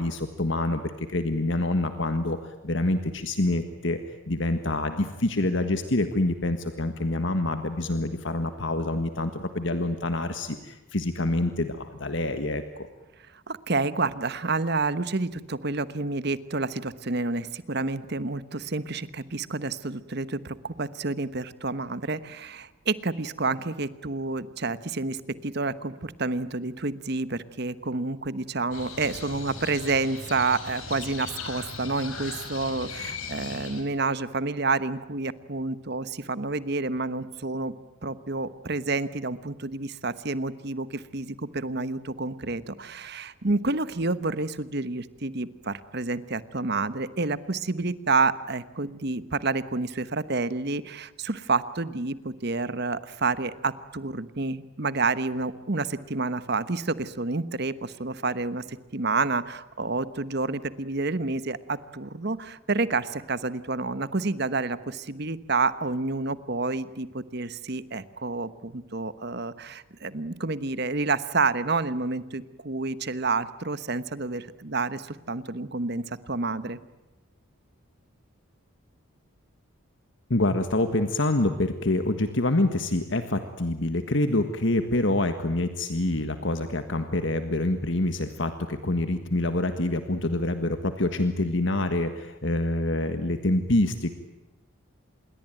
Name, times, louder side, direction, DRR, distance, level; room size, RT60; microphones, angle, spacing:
voice 1, 0.0-2.4 2.6-4.0 4.3-12.9 80.3-94.1, left 2 dB, 60° left, 9 dB, 1.6 m, -26 dB
voice 2, 13.3-37.7 38.0-76.8, right 3 dB, 50° right, 15 dB, 1.1 m, -29 dB
Crow, 28.7-33.8, left 4 dB, 80° left, 5.3 m, -38 dB
27.0 x 22.0 x 9.1 m, 1.1 s
head